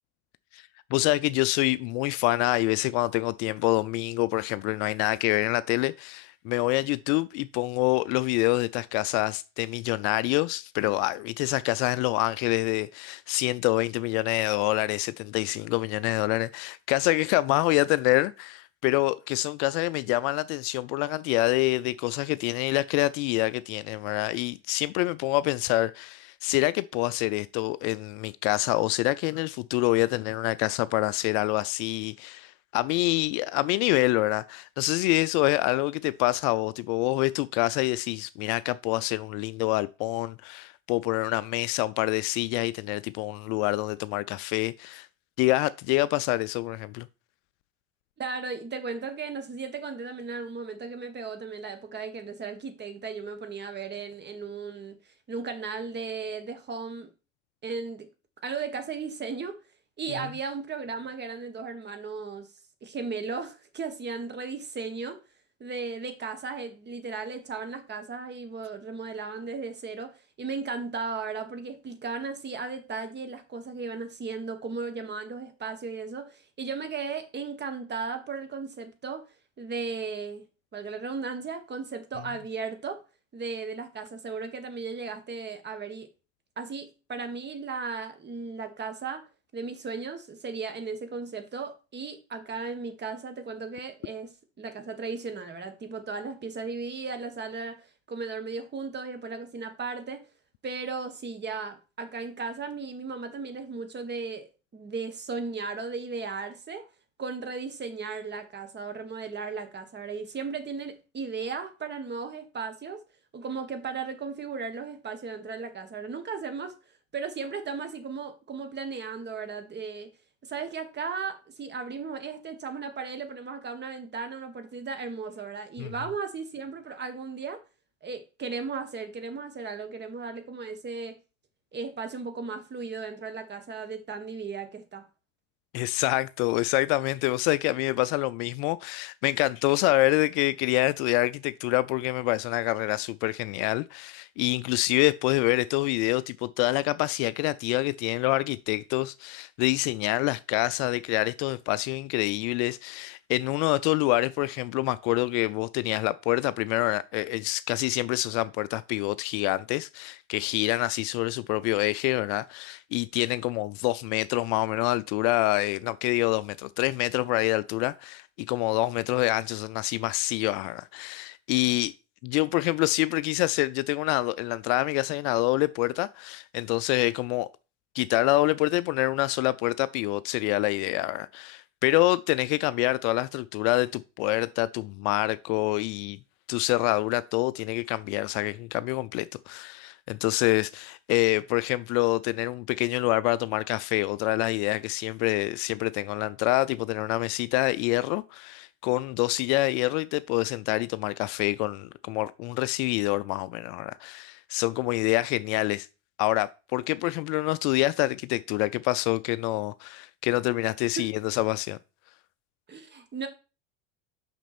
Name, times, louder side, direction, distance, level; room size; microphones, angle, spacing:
voice 1, 0.9-45.1 45.4-47.1 125.8-125.9 135.7-171.9 172.2-177.5 177.9-186.2 186.5-205.9 206.2-211.8, left 20 dB, 55° left, 0.4 m, -26 dB
voice 2, 48.2-55.0 55.3-57.1 57.6-58.1 58.4-59.6 60.0-62.5 62.8-65.2 65.6-79.3 79.6-80.4 80.7-83.0 83.3-86.1 86.6-89.3 89.5-97.8 98.1-100.2 100.6-106.9 107.2-113.0 113.3-116.7 117.1-120.1 120.4-127.6 128.0-131.2 131.7-135.0 211.0-211.1 212.7-213.3, right 5 dB, 30° right, 1.6 m, -36 dB
6.0 x 5.9 x 4.3 m
hypercardioid pair, 80°, 37 cm